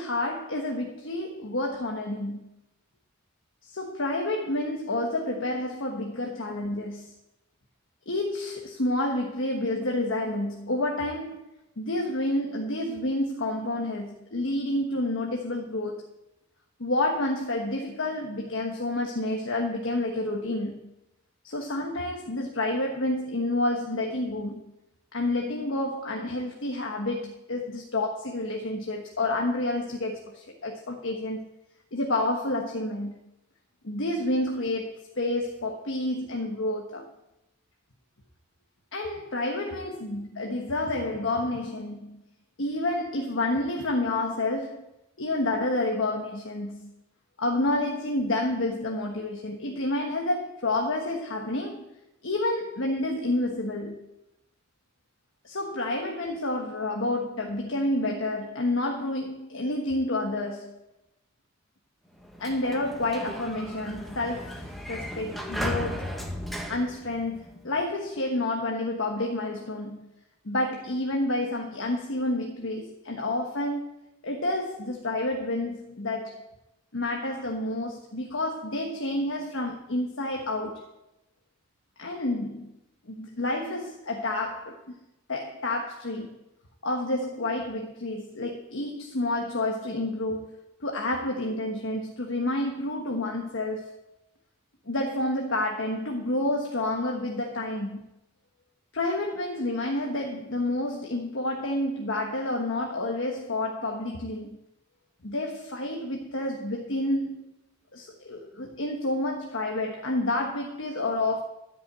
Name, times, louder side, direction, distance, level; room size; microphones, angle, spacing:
voice 1, 0.0-2.5 3.6-7.1 8.1-11.5 11.8-16.1 16.8-20.9 21.4-24.6 25.1-31.5 31.9-33.2 33.8-37.1 38.9-42.2 42.6-44.8 45.2-46.9 47.4-51.9 52.2-54.1 55.4-60.7 62.4-66.2 66.7-70.1 70.4-74.0 74.2-76.4 76.9-80.9 82.0-82.7 83.1-85.0 85.3-86.4 86.8-94.0 94.9-98.1 98.9-104.6 105.2-107.4 107.9-111.4, left 2 dB, 65° left, 1.3 m, -29 dB
Sliding door, 62.2-67.8, equal, ahead, 1.3 m, -36 dB
13.0 x 6.2 x 8.3 m
head